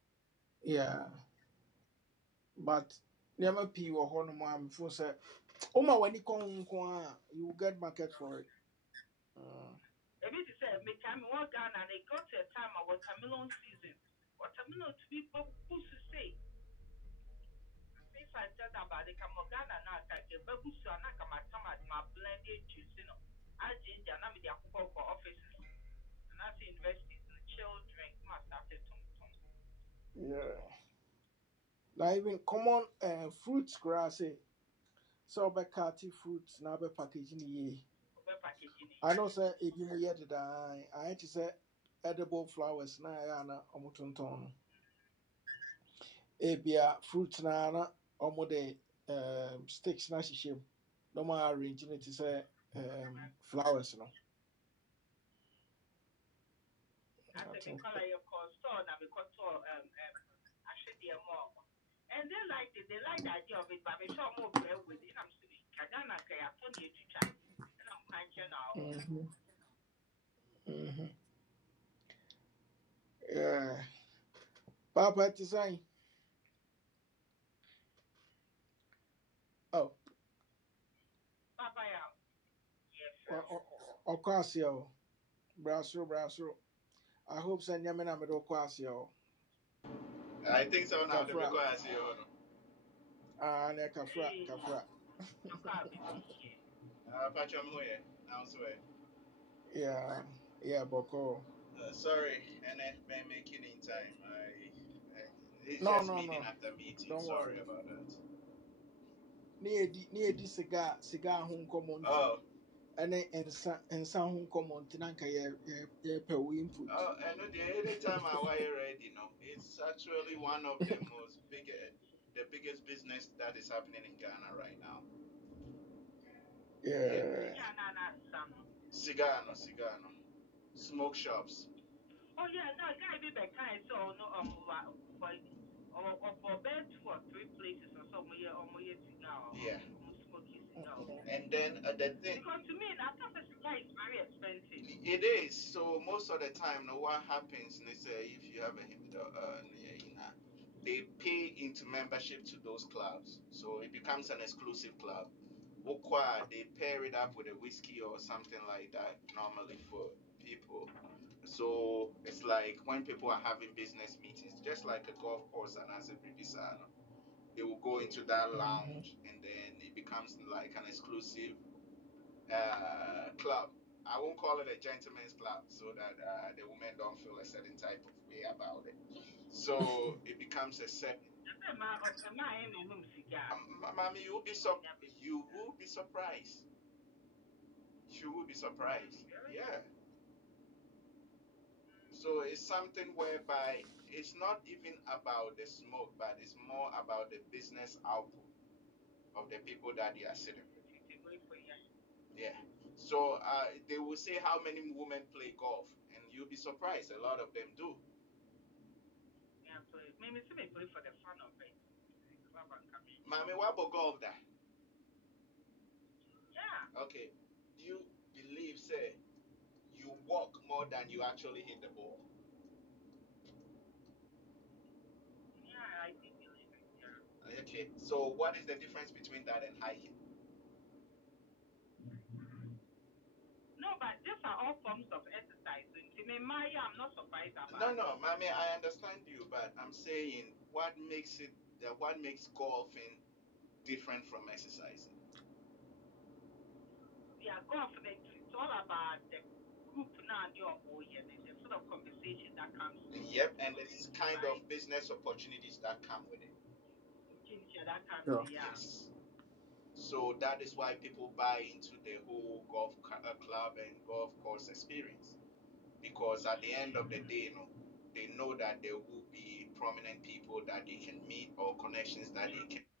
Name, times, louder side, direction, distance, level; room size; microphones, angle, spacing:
voice 1, 0.6-1.2 2.6-2.8 3.4-5.4 5.7-8.4 9.4-9.8 30.2-30.8 32.0-34.4 35.3-37.8 39.0-41.5 42.0-44.5 45.5-47.9 48.2-48.7 49.1-50.6 51.1-52.4 52.7-54.1 57.3-57.8 67.2-67.3 68.7-69.3 70.7-71.1 73.2-74.0 74.3-74.4 75.0-75.8 79.7-79.9 83.3-84.9 85.6-86.5 87.3-89.1 91.1-91.5 93.4-94.8 95.2-95.3 99.7-101.4 103.9-104.1 105.8-106.4 107.1-107.5 109.6-112.1 113.0-116.9 117.8-117.9 120.8-120.9 126.8-127.7 140.8-141.2 168.9-169.0 179.8-179.9 258.3-258.5, right 3 dB, 15° right, 0.3 m, -38 dB
voice 2, 10.2-13.9 14.4-16.3 18.1-23.2 23.6-25.6 26.3-27.0 27.3-28.8 29.2-29.3 38.3-39.0 53.1-53.3 57.3-60.1 60.6-61.5 62.1-67.3 67.8-68.9 81.6-82.1 82.9-83.5 94.0-94.7 95.5-96.9 121.8-121.9 127.5-128.6 132.4-134.9 135.2-135.4 135.9-139.0 139.2-139.7 140.0-141.1 142.4-144.8 181.6-183.6 184.8-184.9 185.5-185.6 189.3-189.6 191.9-192.0 201.1-201.9 209.6-211.7 212.5-212.8 213.1-213.2 216.5-216.9 225.6-226.1 226.4-226.6 227.0-227.2 232.0-232.8 233.8-238.1 247.4-249.4 249.9-252.9 254.3-254.6 257.5-258.8 266.9-267.3, left 6 dB, 75° left, 0.6 m, -45 dB
sound 1, 15.4-30.6, left 1 dB, 45° right, 0.9 m, -55 dB
voice 3, 89.8-93.7 94.5-95.5 96.0-99.8 100.4-100.7 101.4-109.7 110.3-110.4 111.1-111.2 112.0-113.0 115.1-116.2 116.9-122.0 122.3-127.8 128.6-132.4 134.4-134.6 134.8-135.2 135.7-136.0 137.6-142.5 144.8-181.6 183.5-209.1 209.4-210.1 212.8-212.9 213.2-214.5 216.9-217.3 217.8-226.1 226.6-231.5 232.5-232.6 232.9-233.8 237.7-247.5 248.3-248.5 249.7-250.0 250.4-250.5 251.2-251.7 252.2-257.8 258.5-272.8, left 2 dB, 25° left, 0.7 m, -43 dB
2.6 x 2.5 x 4.1 m
head